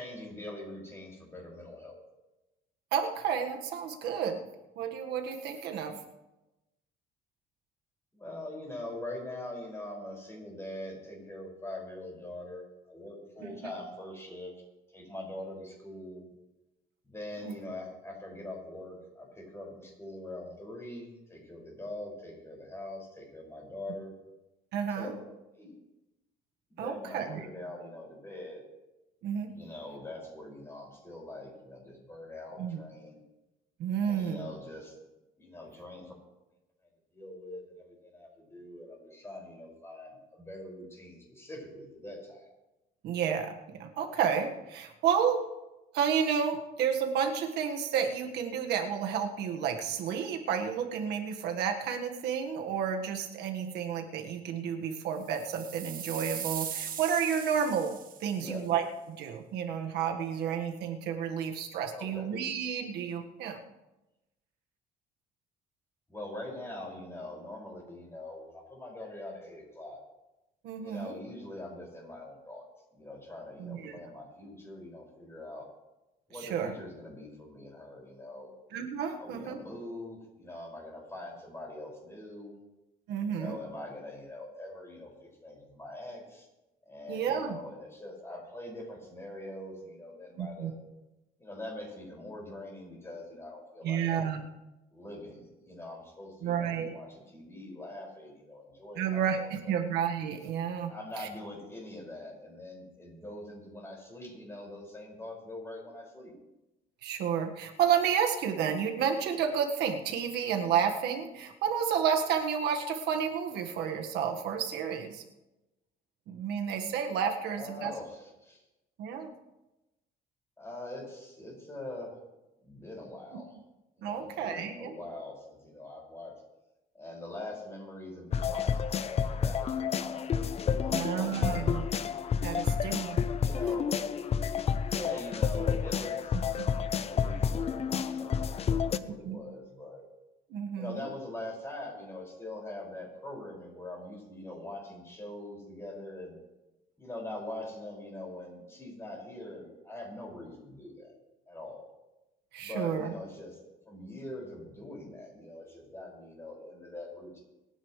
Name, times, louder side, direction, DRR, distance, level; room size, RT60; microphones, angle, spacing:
voice 1, 0.0-2.0 8.1-14.5 14.9-16.3 17.1-24.1 24.9-25.8 26.7-28.6 29.5-33.2 34.0-35.0 35.4-36.1 37.1-42.5 58.3-58.7 61.9-62.3 66.1-70.0 70.8-72.7 72.9-75.7 76.3-78.5 79.2-82.6 83.2-86.5 86.9-90.7 91.4-94.3 94.9-99.8 100.9-106.3 117.5-118.6 120.6-122.1 122.6-123.5 124.0-126.3 126.9-130.3 130.6-131.8 133.4-134.1 134.9-140.0 140.7-146.4 147.0-151.1 151.5-151.9 152.6-153.6 153.8-157.4, left 1 dB, 15° left, -1 dB, 5.9 m, -43 dB
voice 2, 2.9-4.4 4.7-6.0 13.4-13.5 17.4-17.5 24.7-25.1 26.8-27.5 29.2-29.5 32.6-32.8 33.8-34.5 43.0-43.5 43.8-45.4 45.9-57.9 58.2-63.6 70.6-71.1 73.6-74.0 76.5-76.7 78.7-79.6 83.1-83.6 87.1-87.6 90.4-90.7 93.8-94.4 96.4-96.9 99.0-101.3 107.0-115.2 116.3-117.9 119.0-119.3 124.0-124.9 130.9-131.8 132.4-133.2 136.6-136.7 139.1-139.4 140.5-141.1 152.5-153.1, right 7 dB, 80° right, 4 dB, 1.7 m, -31 dB
sound 1, 55.2-58.4, right 8 dB, 55° right, 1.7 m, -39 dB
sound 2, 128.3-139.0, left 7 dB, 40° left, 0.6 m, -30 dB
26.0 x 10.0 x 3.3 m, 0.99 s
cardioid pair, 110°, 17 cm